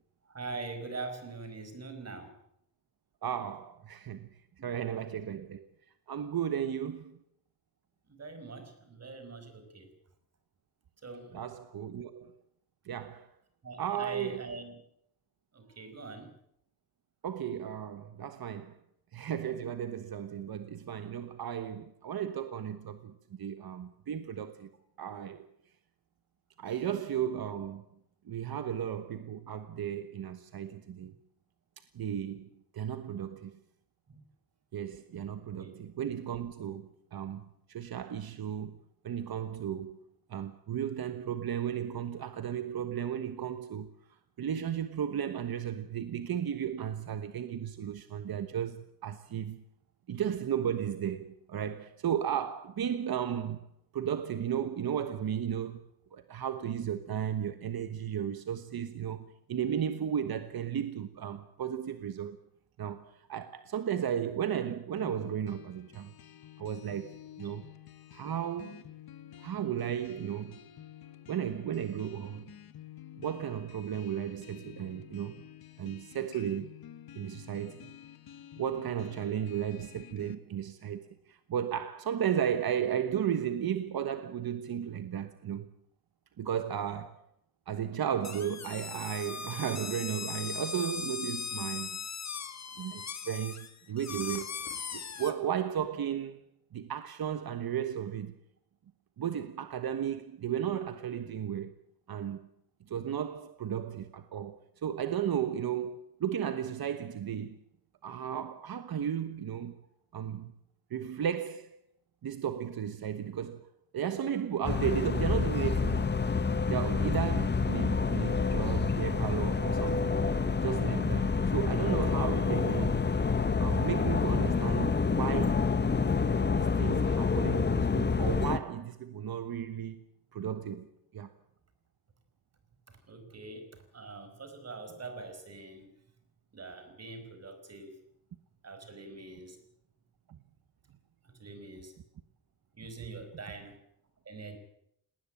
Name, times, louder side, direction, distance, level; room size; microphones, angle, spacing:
voice 1, 0.2-2.3 4.6-4.7 8.1-9.9 11.0-11.4 13.6-14.8 15.5-16.3 26.6-26.7 31.0-31.1 34.1-34.2 35.2-35.7 67.4-67.5 79.2-79.3 133.1-135.9 136.5-138.0 138.6-139.6 141.2-141.9 142.7-143.8 144.2-144.6, right 3 dB, 45° right, 4.9 m, -44 dB
voice 2, 3.2-4.3 4.6-5.7 6.1-7.2 11.3-12.3 12.8-13.3 13.8-14.4 17.2-18.8 19.1-24.7 25.0-25.5 26.6-27.8 28.2-31.1 31.9-33.6 34.7-38.8 39.0-43.9 44.4-49.6 50.1-53.6 53.9-62.4 62.8-66.1 66.6-67.6 68.1-68.8 69.4-70.6 71.3-72.5 73.2-75.4 75.8-76.7 77.1-77.9 78.6-85.7 86.4-87.2 87.7-92.0 92.8-94.5 94.9-96.4 96.7-98.4 99.2-101.7 102.1-102.4 102.9-107.6 108.0-109.7 110.1-110.5 110.9-111.7 112.2-113.7 113.9-116.1 116.7-120.2 120.6-123.0 123.6-125.7 126.5-130.0 130.3-130.9 131.1-131.3 140.3-140.4, right 9 dB, 80° right, 1.3 m, -34 dB
sound 1, 65.0-80.3, left 11 dB, 85° left, 1.6 m, -51 dB
sound 2, 88.2-95.3, left 6 dB, 50° left, 2.1 m, -39 dB
sound 3, 114.6-128.6, left 4 dB, 30° left, 1.1 m, -28 dB
19.5 x 19.0 x 9.0 m
wide cardioid pair, 160°, 36 cm